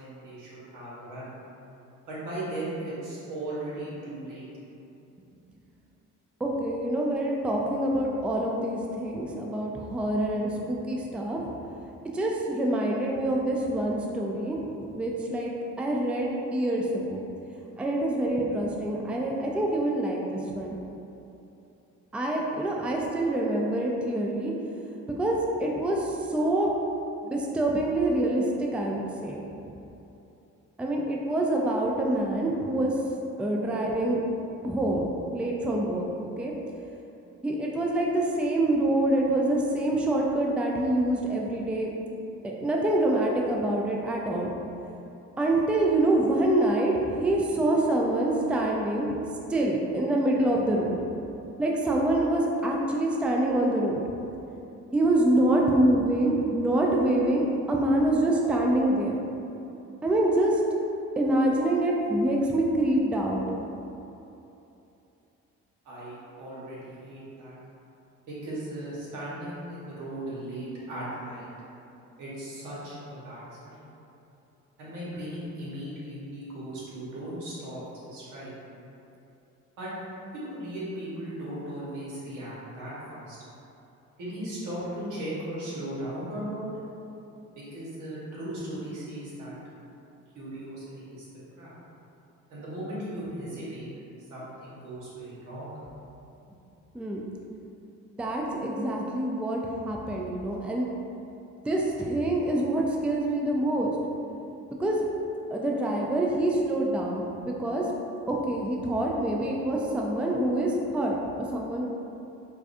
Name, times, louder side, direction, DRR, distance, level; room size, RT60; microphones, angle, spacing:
voice 1, 0.0-1.3 2.1-4.5 65.8-67.6 68.3-71.5 72.2-73.9 74.8-78.5 79.8-79.9 80.3-83.4 84.2-86.7 87.5-89.5 90.3-91.2 91.6-91.7 92.5-93.9 94.3-95.7, right 1 dB, 85° right, -8 dB, 1.2 m, -37 dB
voice 2, 6.4-11.4 12.1-14.6 14.9-17.2 17.8-20.8 22.1-24.5 25.2-26.7 27.2-29.4 30.8-32.9 33.4-34.2 34.6-36.5 37.4-41.9 42.4-44.5 45.4-49.1 49.5-51.0 51.6-54.0 54.9-59.2 60.0-60.6 61.2-63.4 96.9-97.3 98.2-100.9 101.6-103.9 104.8-105.0 105.5-107.9 108.3-111.9, right 1 dB, 5° right, -1 dB, 0.3 m, -26 dB
4.7 x 2.3 x 2.5 m, 2.9 s
cardioid pair, 90°, 30 cm